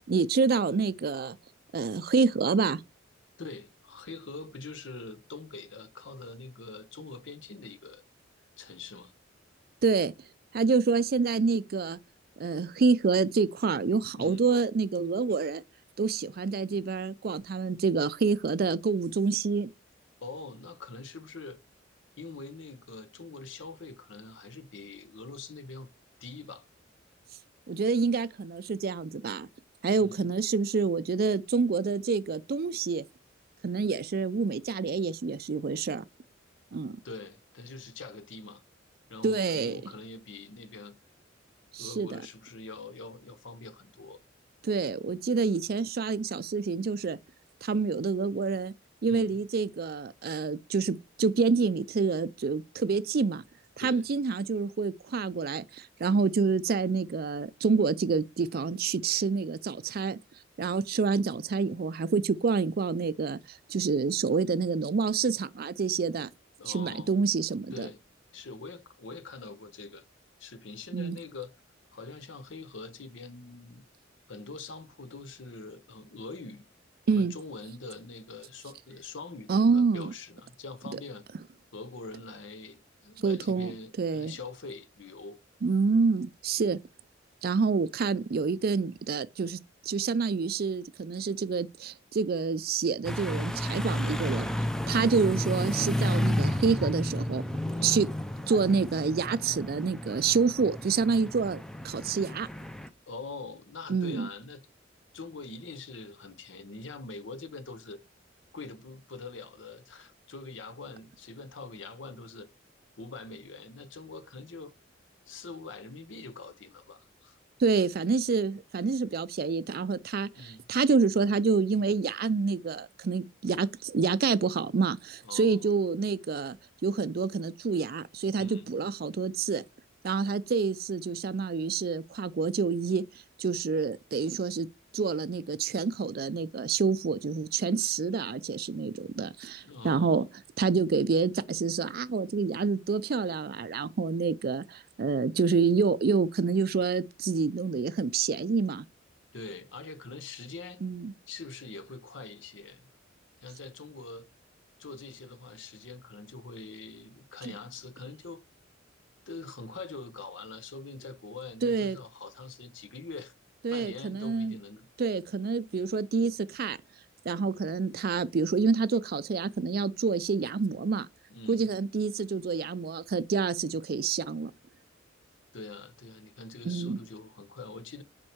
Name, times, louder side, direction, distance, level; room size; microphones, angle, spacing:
voice 1, 0.1-1.4 1.7-2.8 9.8-10.1 10.5-12.0 12.4-15.6 16.0-19.7 27.7-29.5 29.8-33.0 33.6-36.0 36.7-37.0 39.2-39.8 41.7-42.2 44.6-47.2 47.6-48.7 49.0-53.4 53.8-60.2 60.6-66.3 66.7-67.9 70.9-71.2 77.1-77.3 79.5-80.1 83.2-83.7 84.0-84.3 85.6-86.8 87.4-89.6 89.9-94.5 94.9-97.4 97.8-98.1 98.5-102.5 103.9-104.3 117.6-126.6 126.8-129.6 130.0-133.0 133.4-134.7 134.9-140.3 140.6-148.9 150.8-151.1 157.5-157.6 161.6-162.0 163.6-164.5 165.0-166.8 167.3-171.1 171.5-174.5 176.6-177.0, right 5 dB, 50° right, 0.4 m, -27 dB
voice 2, 3.4-8.1 8.6-9.1 14.2-14.5 20.2-21.6 22.2-25.9 26.2-26.7 30.0-30.3 37.0-38.6 39.1-40.9 41.8-44.2 49.0-49.4 53.8-54.1 66.6-67.2 67.7-68.0 68.3-70.0 70.4-71.5 71.9-73.8 74.3-76.6 77.2-81.3 81.7-85.4 97.7-98.0 103.1-104.6 105.1-108.0 108.5-112.5 113.0-114.7 115.3-117.4 120.3-120.6 125.2-125.7 128.4-128.7 139.6-140.3 149.3-150.8 151.3-152.9 153.4-154.3 154.8-158.4 159.3-163.3 163.7-164.9 171.3-171.7 175.5-178.0, left 3 dB, 70° left, 0.8 m, -44 dB
sound 1, 93.0-102.9, left 1 dB, 5° left, 0.5 m, -32 dB
6.2 x 4.4 x 4.5 m
head